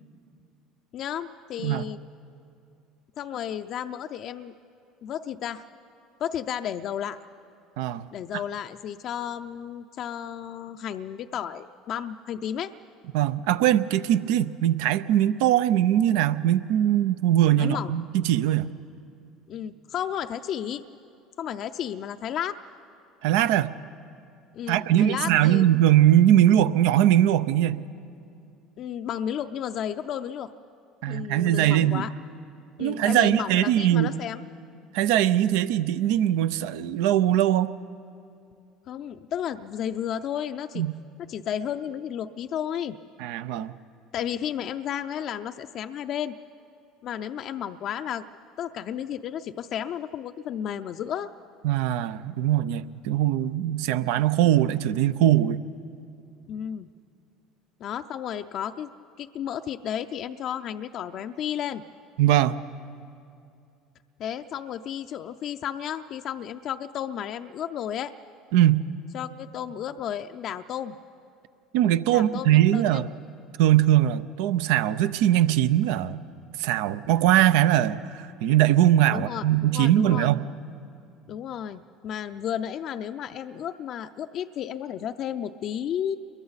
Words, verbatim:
nhá. Thì Vâng. xong rồi ra mỡ thì em vớt thịt ra, vớt thịt ra để dầu lại, Ờ. để dầu lại thì cho cho hành với tỏi băm, hành tím ấy. Vâng, à quên cái thịt đi, mình thái miếng to hay miếng như nào, miếng vừa nhỏ thái nhỏ mỏng. chỉ chỉ thôi à? Ừ. Không, không phải thái chỉ, không phải thái chỉ mà là thái lát. Thái lát à? Ừ, thái kiểu như mình xào thì... như bình thường, như mình luộc, nhỏ hơn mình luộc như vậy. Ừ, bằng miếng luộc nhưng mà dày gấp đôi miếng luộc. À, thái dày dày lên quá. Ừ, lúc thái dày như thế thì mà nó xém. Thái dày như thế thì tị ninh có sợ lâu lâu không? Không, tức là dày vừa thôi, nó chỉ ừ. nó chỉ dày hơn cái miếng thịt luộc tí thôi. À vâng. Tại vì khi mà em rang ấy là nó sẽ xém hai bên, mà nếu mà em mỏng quá là tất cả cái miếng thịt đấy nó chỉ có xém thôi, nó không có cái phần mềm ở giữa. À đúng rồi nhỉ, cái hôm xém quá nó khô lại trở nên khô ấy. Ừ. Đó, xong rồi có cái cái cái mỡ thịt đấy thì em cho hành với tỏi và em phi lên. Vâng. Thế xong rồi phi chỗ phi xong nhá, phi xong thì em cho cái tôm mà em ướp rồi ấy. Ừ. Cho cái tôm ướp rồi em đảo tôm. Nhưng mà cái tôm, tôm thấy là thường thường là tôm xào rất chi nhanh chín, ở xào qua qua cái là kiểu như đậy vung vào cũng chín luôn phải không? Đúng rồi, mà vừa nãy mà nếu mà em ướp mà ướp ít thì em có thể cho thêm một tí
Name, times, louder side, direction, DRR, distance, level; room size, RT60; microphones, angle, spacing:
voice 1, 0.9-2.0 3.2-4.5 5.0-5.7 6.2-7.2 8.1-12.7 17.6-17.9 19.5-20.8 21.4-22.6 24.5-25.6 28.8-30.5 31.1-32.1 32.8-34.4 38.9-40.8 41.3-43.0 44.1-46.4 47.0-48.2 48.6-51.3 54.0-54.1 56.5-56.9 57.8-58.9 59.2-61.8 64.2-68.1 69.1-71.0 72.1-73.1 79.1-80.3 81.3-86.2, left 9 dB, 55° left, 8 dB, 0.5 m, -33 dB
voice 2, 13.1-18.7 23.2-23.7 24.7-27.8 31.0-32.1 32.8-34.1 34.9-37.7 40.8-40.9 43.2-43.7 51.6-55.6 62.2-62.6 68.5-68.9 71.7-73.1 73.6-76.2 76.6-80.4, right 12 dB, 75° right, 14 dB, 0.6 m, -21 dB
29.0 x 22.5 x 4.1 m, 2.5 s
hypercardioid pair, 80°, 0 cm